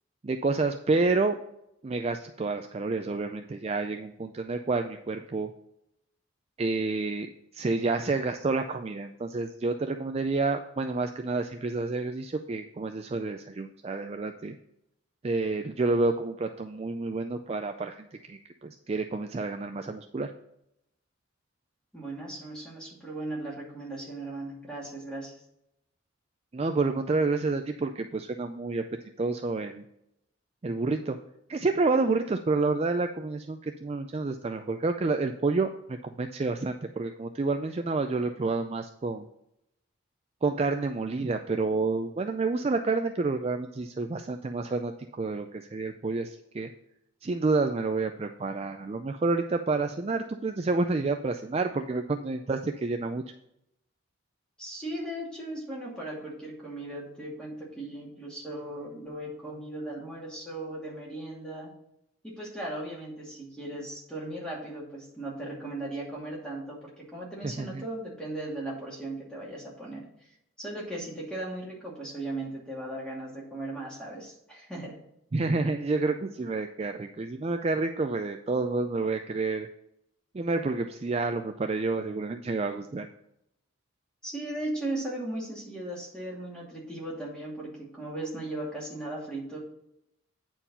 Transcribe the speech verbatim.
de cosas, pero me gasto todas las calorías, obviamente. Ya llega un punto en el cual mi cuerpo eh, se, ya se gastó la comida. Entonces yo te recomendaría, bueno, más que nada si empiezas a hacer ejercicio, que comas eso de desayuno. O sea, de verdad, te- te- yo lo veo como un plato muy, muy bueno para, para gente que, que, pues quiere comenzar a ganar masa muscular. Buenas, me suena súper buena la recomendación, hermano. Gracias, gracias. No, por el contrario, gracias a ti porque pues suena muy apetitoso el, el burrito. Que sí he probado burritos, pero la verdad la combinación que tú me mencionas está mejor. Creo que la- el pollo me convence bastante, porque como tú igual mencionabas, yo lo he probado más con, con carne molida, pero bueno, me gusta la carne, pero realmente sí soy bastante más fanático de lo que sería el pollo, así que sin dudas me lo voy a preparar. A lo mejor ahorita para cenar, ¿tú crees que sea buena idea para cenar? Porque me comentaste que llena mucho. Sí, de hecho es bueno para cualquier comida. Te cuento que yo incluso lo he comido de almuerzo, de merienda. Y pues claro, obviamente si quieres dormir rápido, pues no te recomendaría comer tanto, porque como te menciono, todo depende de la porción que te vayas a poner. Solo que si te queda muy rico, pues obviamente te va a dar ganas de comer más, ¿sabes? Yo creo que sí me queda rico. Y si no me queda rico, pues de todos modos me lo voy a querer comer porque pues, si ya lo preparé yo, seguramente me va a gustar. Sí, de hecho es algo muy sencillo de hacer, muy nutritivo también, porque como ves no lleva casi nada frito.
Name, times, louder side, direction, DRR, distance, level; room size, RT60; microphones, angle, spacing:
voice 1, 0.2-1.4 1.8-5.5 6.6-14.6 15.2-20.3 26.5-28.8 29.2-29.8 30.6-31.2 31.5-39.2 40.4-46.7 47.2-53.2 67.6-67.8 75.3-79.7 80.3-83.1, right 3 dB, 30° right, 6 dB, 0.3 m, -29 dB
voice 2, 21.9-25.3 54.6-61.7 62.2-70.0 70.6-75.0 84.2-89.6, right 1 dB, 5° left, -5 dB, 2.5 m, -37 dB
8.9 x 4.5 x 5.5 m, 0.80 s
head